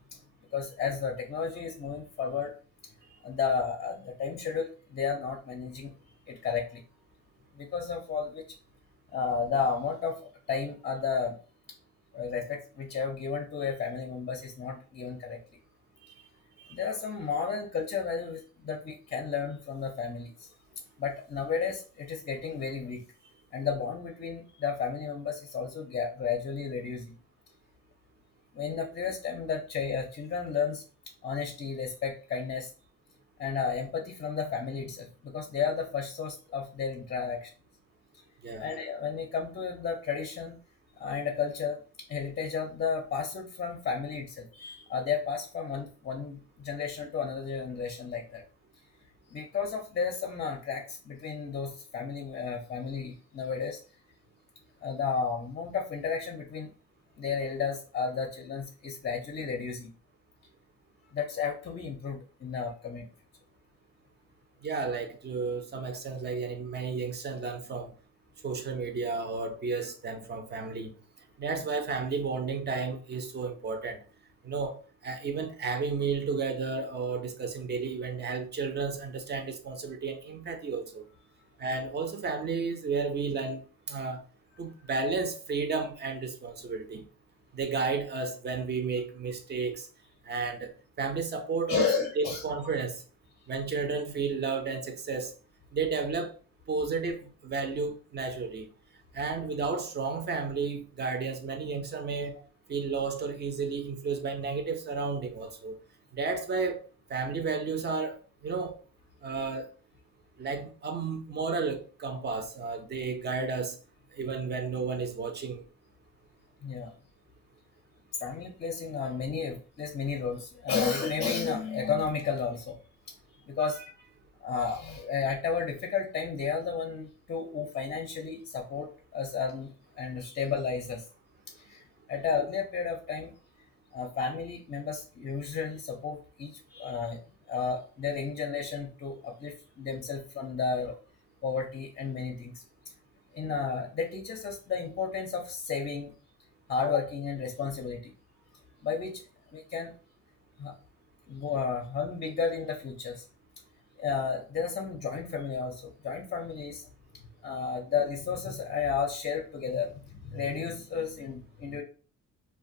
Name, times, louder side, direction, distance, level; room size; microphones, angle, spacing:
voice 1, 0.5-2.5 3.2-5.9 6.3-6.8 7.5-8.4 9.1-11.4 12.1-15.4 16.7-20.5 21.0-23.0 23.5-27.1 28.5-30.8 31.2-32.7 33.4-37.5 38.6-40.6 41.0-48.4 49.3-53.8 54.8-56.7 57.2-59.9 61.1-63.0 69.8-69.9 91.7-92.4 116.6-116.9 118.2-122.8 123.1-123.2 123.5-123.8 124.4-131.0 131.6-133.3 133.9-137.2 137.5-141.0 141.4-142.6 143.3-146.1 146.7-148.1 148.8-149.2 149.5-149.9 150.6-150.8 151.3-153.2 154.0-156.9 157.4-161.8, left 6 dB, 35° left, 0.5 m, -32 dB
voice 2, 64.6-67.9 68.4-70.9 71.4-74.0 74.4-81.0 81.6-83.6 83.9-84.2 84.6-87.1 87.5-89.9 90.3-90.7 91.0-91.9 92.2-93.0 93.5-95.3 95.7-96.3 96.7-98.7 99.1-102.4 102.7-105.8 106.1-108.8 109.2-109.7 110.4-113.8 114.1-115.6, right 4 dB, 35° right, 0.5 m, -32 dB
2.4 x 2.2 x 2.6 m
cardioid pair, 90°, 30 cm